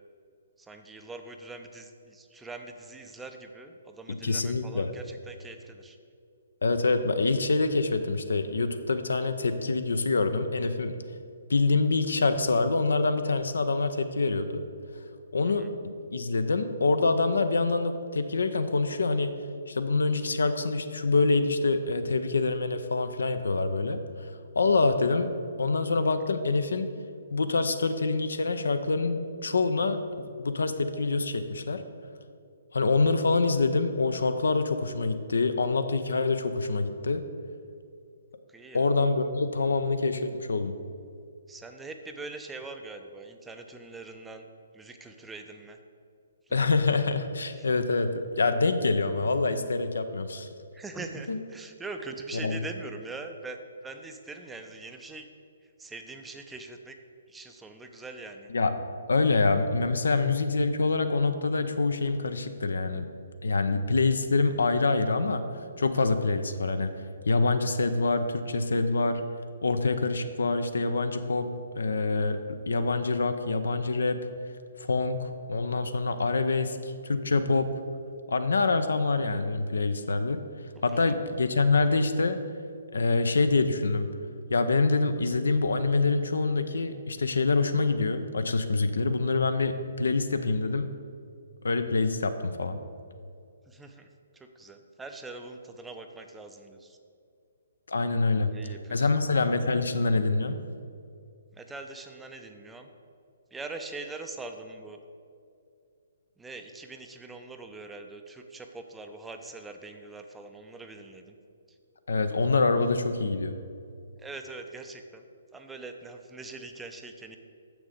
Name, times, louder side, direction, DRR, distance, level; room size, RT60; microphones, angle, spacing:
voice 1, 0.6-6.0 15.4-15.7 38.5-38.9 41.5-44.5 44.7-45.8 46.5-46.8 47.6-47.7 50.7-53.6 53.8-55.3 55.8-57.0 57.3-58.5 80.9-81.4 93.7-94.1 94.3-97.0 98.5-99.3 101.5-102.9 103.5-105.0 106.4-111.3 114.2-115.2 115.5-117.4, right 3 dB, 5° right, 5 dB, 0.5 m, -43 dB
voice 2, 4.1-4.9 6.6-10.9 11.5-14.6 15.3-15.6 16.1-19.3 19.7-24.0 24.6-25.3 25.6-26.9 27.3-31.8 32.7-37.2 38.7-40.7 46.5-48.1 48.4-50.5 51.3-51.4 52.4-52.5 58.5-58.7 59.1-63.1 63.4-65.4 65.8-66.9 67.3-69.2 69.6-71.5 71.8-72.4 72.7-74.2 74.8-77.7 78.3-80.4 80.8-82.4 82.9-84.1 84.5-90.9 91.6-92.8 97.9-98.5 98.9-100.6 112.1-113.5, left 3 dB, 65° left, 9 dB, 0.5 m, -26 dB
7.2 x 6.2 x 5.0 m, 2.4 s
figure-of-eight pair, 130°, 0 cm